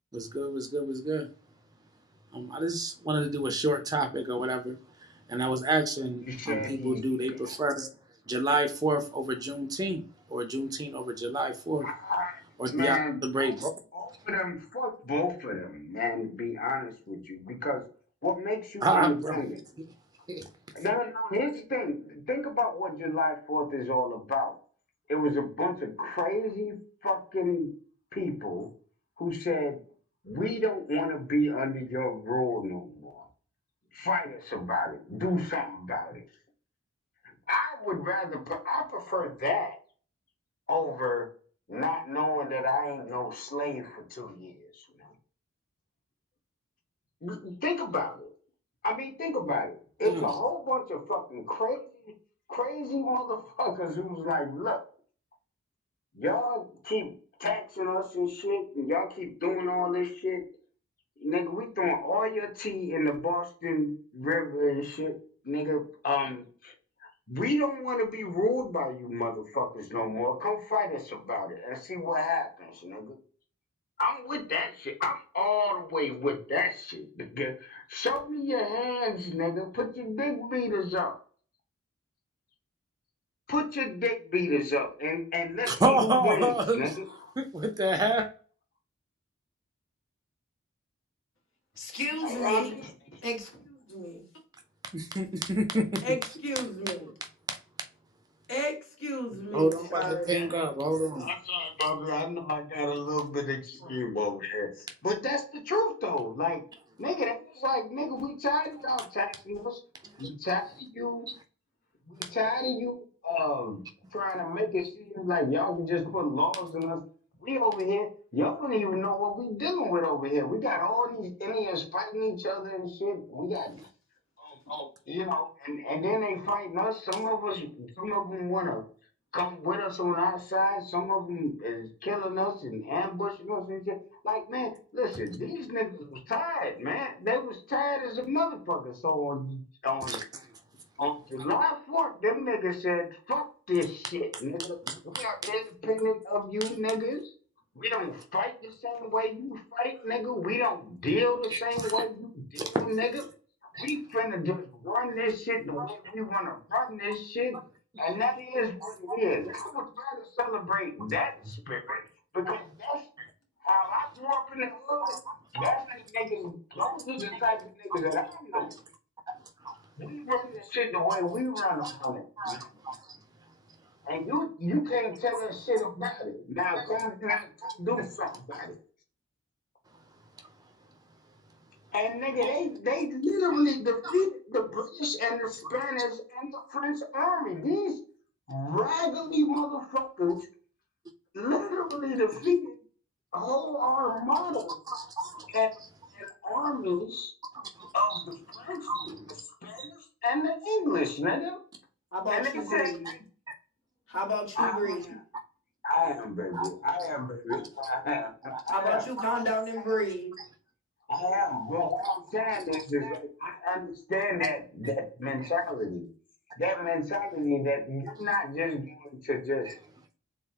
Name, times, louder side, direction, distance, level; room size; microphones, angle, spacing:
voice 1, 0.1-1.3 2.3-7.9 8.3-10.0 10.3-11.9 12.6-13.7 18.8-19.4 20.3-20.5 50.0-50.3 85.6-86.9 87.4-88.3 94.9-96.0 96.6-96.9 97.5-97.6 99.5-101.3 110.2-110.3 111.3-111.4 112.2-112.3 124.7-124.8 140.1-140.2 144.9-145.2 151.5-152.0 152.6-152.8 153.7-153.8 155.8-155.9 158.8-159.2 159.4-159.6 161.9-162.0 165.0-165.2 165.5-165.7 166.8-166.9 167.3-167.4 168.5-168.6 169.3-169.8 171.1-171.2 171.8-171.9 172.4-173.2 176.8-176.9 177.3-177.7 180.4-180.5 182.4-182.6 183.5-183.6 184.0-184.1 194.9-195.5 197.5-198.2 198.9-199.4 199.7-199.9 202.7-202.8 204.8-204.9 206.5-206.7 207.5-207.7 208.5-208.6 209.3-209.4 209.9-210.0 212.0-213.2 219.6-219.7, right 1 dB, 20° right, 0.5 m, -30 dB
voice 2, 6.3-7.0 11.8-12.4 12.7-13.5 13.9-17.8 18.2-19.5 20.7-24.5 25.1-26.7 27.0-27.7 28.1-28.7 29.2-29.8 30.2-33.2 33.9-36.2 37.5-39.8 40.7-41.3 41.7-45.1 47.2-48.3 48.8-52.0 52.5-54.8 56.1-57.1 57.4-60.4 61.2-65.1 65.4-66.7 67.0-73.2 74.0-81.2 83.5-87.0 92.2-92.9 100.0-100.6 101.2-106.6 107.0-109.8 110.2-111.3 112.1-113.0 113.2-113.8 114.1-117.0 117.4-118.1 118.3-123.8 124.4-124.6 125.1-128.8 129.3-133.9 134.2-140.2 141.0-144.7 145.2-147.2 147.7-153.2 153.8-157.6 158.0-162.0 162.3-163.0 163.6-165.0 165.5-165.8 166.1-168.7 170.0-172.6 174.0-178.8 181.9-187.9 188.5-190.4 191.3-192.8 193.3-194.7 195.5-195.7 196.1-197.3 197.9-198.9 199.6-201.6 202.3-203.2 204.6-204.8 205.1-205.2 205.8-209.0 211.1-216.1 216.6-219.7, left 2 dB, 45° left, 1.1 m, -30 dB
voice 3, 91.8-92.7 93.2-94.3 96.0-97.1 98.5-100.3 103.8-103.9 124.7-124.9 202.1-203.1 204.1-205.2 208.7-210.3, left 1 dB, 85° left, 1.8 m, -32 dB
3.8 x 3.8 x 2.8 m
head